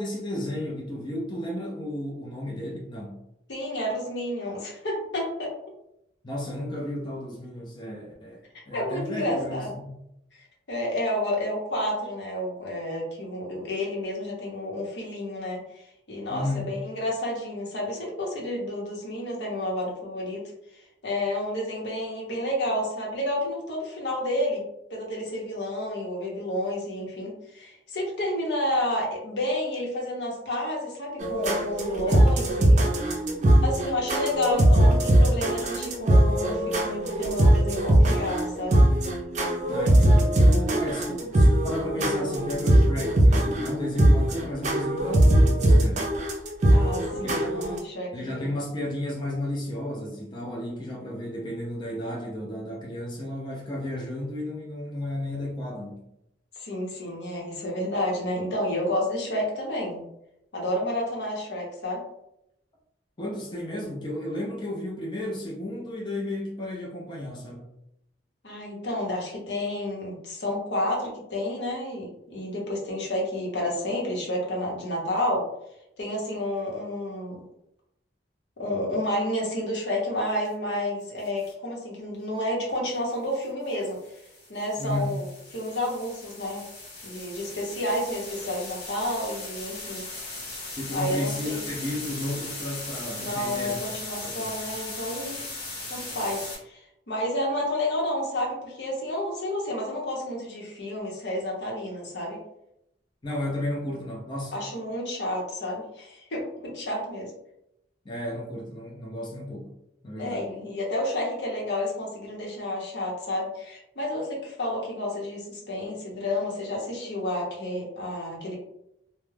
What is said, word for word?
Esse desenho que tu viu, tu lembra o, o nome dele? Não. Sim, eram os Minions. Nossa, eu nunca vi o tal dos Minions. É, é, é É até muito terrível isso, engraçado. né? É, é, o, é o quatro, né? O, é, que o- ele mesmo já tem um, um filhinho, né? E, nossa, é bem Uhum. engraçadinho, sabe? Eu sempre gostei de- do- dos Minions, né? Meu malvado favorito. É um desenho bem, bem legal, sabe? Legal que no todo final dele, apesar dele ser vilão, envolver vilões e enfim, sempre termina bem, ele fazendo as pazes, sabe? Com, com os vilões e, assim, eu acho legal. Então não tem problema assistir com o meu filho muito vendo um desenho complicado, sabe? Ah, entendi. É, se, se tu parar pra pensar assim, Peppa e Shrek, por exemplo, é um desenho bacana, mas é um desenho pra adultos, né? Ah, sim, Porque não, ele já tem Shrek. umas piadinhas mais maliciosas e tal ali, que já pra ver, dependendo da idade do- da, da criança, ela vai ficar viajando e não, e não, não é nem adequado, né? Sim, sim, é, isso é verdade, né? Então, e eu gosto de Shrek também. Adoro maratonar Shrek, sabe? Quantos tem mesmo? Que eu, eu lembro que eu vi o primeiro, o segundo, e daí meio que parei de acompanhar, sabe? Ah, então, acho que tem. São quatro que tem, né? E, e depois tem Shrek para sempre, Shrek pra, na- de Natal. Tem, assim, um, um- um- uma linha, assim, do Shrek mais, mais é, que, como assim? Que não é de continuação do filme mesmo, né? Uhum. São filmes avulsos, né? De, de especiais mesmo, especiais de Natal e enfim. Tipo, não Aí eu não precisa ter sei. visto os outros para Não, não é entender. continuação, né? Então, tanto faz. Mas é, não é tão legal não, sabe? Porque assim, eu não sei você, mas eu não gosto muito de filmes, séries natalinas, sabe? Não, eu também não curto, não. Nossa, Acho muito chato, sabe? Muito chato mesmo. é, não curto, não, não gosto nem um pouco, na É, verdade. e, e até o Shrek, que é legal, eles conseguiram deixar chato, sabe? Mas você que falou que gosta de suspense, drama, você já assistiu a, aque- a, aquele.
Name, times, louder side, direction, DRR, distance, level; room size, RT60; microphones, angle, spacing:
voice 1, 0.0-3.2 6.2-10.0 16.3-16.7 32.1-32.2 39.7-46.0 47.2-47.4 48.1-56.0 63.2-67.6 84.8-85.1 90.8-93.8 94.2-94.6 103.2-104.5 108.0-109.7 110.0-110.5, left 1 dB, 25° left, -3 dB, 0.5 m, -33 dB
voice 2, 3.5-5.5 8.7-9.7 10.4-24.6 24.9-32.8 33.6-38.8 46.7-48.5 56.6-60.0 60.5-62.0 68.4-75.5 76.0-77.4 78.6-84.0 84.5-85.2 85.5-86.6 87.0-90.1 90.9-91.6 93.1-95.4 95.9-102.4 104.5-107.3 110.2-118.6, left 1 dB, 75° left, -3 dB, 0.8 m, -30 dB
sound 1, 31.2-47.8, right 1 dB, 45° right, 0.5 m, -21 dB
sound 2, 81.2-81.5 83.7-96.6, left 2 dB, 45° left, 1.0 m, -38 dB
2.3 x 2.1 x 3.2 m, 0.80 s
head